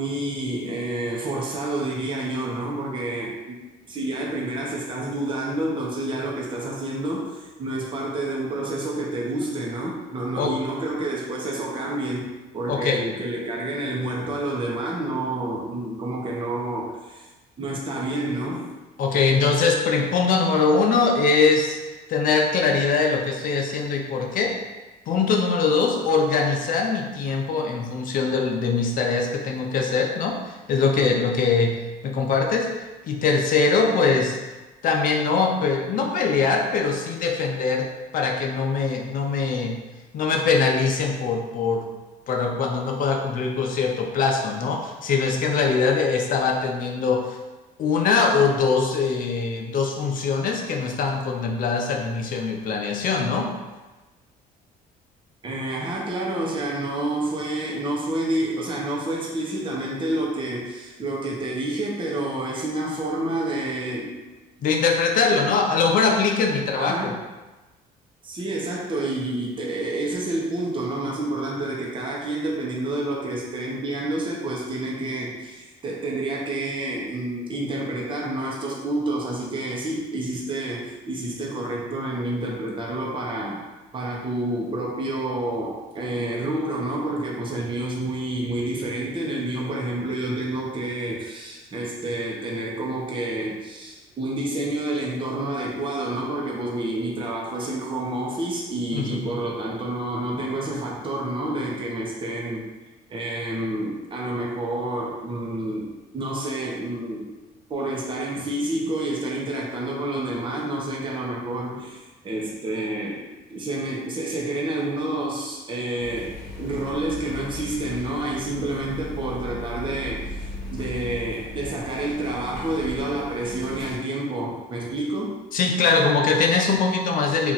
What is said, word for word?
muy eh, forzado, diría yo, ¿no? Porque si ya de primeras estás dudando, entonces ya lo que estás haciendo no es parte de un proceso que te guste, ¿no? no, no oh. Y no creo que después eso cambie, porque okay. que le carguen el muerto a los demás, no, como que no, no está bien, ¿no? Ok, entonces punto número uno es tener claridad de lo que estoy haciendo y por qué. Punto número dos, organizar mi tiempo en función de, de mis tareas que tengo que hacer, ¿no? Es lo que, lo que me compartes. Y tercero, pues también no, no pelear, pero sí defender para que no me, no me, no me penalicen por, por, por cuando no pueda cumplir con cierto plazo, ¿no? Sino es que en realidad estaba atendiendo una o dos, eh, dos funciones que no estaban contempladas al inicio de mi planeación, ¿no? Eh, ajá, claro, o sea, no fue, no fue, o sea, no fue explícitamente lo que, lo que te dije, pero es una forma de... De interpretarlo, ¿no? A lo mejor aplica en mi trabajo. Sí, exacto, y te, ese es el punto, ¿no? Más importante, de que cada quien, dependiendo de lo que esté empleándose, pues tiene que, te, tendría que mm, interpretar, ¿no? Estos puntos, así que sí, hiciste, hiciste correcto en interpretarlo para... para tu propio eh, rubro, ¿no? Porque pues el mío es muy, muy diferente. En el mío, por ejemplo, yo tengo que este, tener como que un diseño del entorno adecuado, ¿no? Porque pues mi, mi trabajo es en home office y, uh-huh. y por lo tanto no, no tengo ese factor, ¿no? De que me estén, eh, a lo mejor, mm, no sé, mm, por estar en físico y estar interactuando con los demás, no sé, que a lo mejor, este... Se, me, se, se creen algunos eh, roles que no existen, ¿no? Ahí simplemente por tratar de, de, de sacar el trabajo debido a la presión y al tiempo. ¿Me explico? Sí, claro, como que tienes un poquito más de libertad.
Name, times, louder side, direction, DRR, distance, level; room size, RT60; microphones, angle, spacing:
voice 1, 0.0-3.6 3.9-17.2 17.6-18.7 55.4-64.3 65.3-65.4 66.7-67.2 68.2-83.6 83.9-102.7 103.1-107.3 107.7-125.4, right 1 dB, 30° right, -3 dB, 0.8 m, -29 dB
voice 2, 12.7-13.0 19.0-21.8 22.1-24.5 25.1-31.8 32.0-32.7 33.0-34.4 34.8-37.9 38.1-39.8 40.1-41.9 42.3-47.4 47.8-53.5 64.6-67.1 98.9-99.2 125.5-127.5, left 4 dB, 55° left, 1 dB, 0.6 m, -22 dB
sound 1, 116.0-124.0, left 2 dB, 70° left, 1.2 m, -37 dB
3.0 x 2.5 x 4.0 m, 1.1 s
cardioid pair, 110°, 17 cm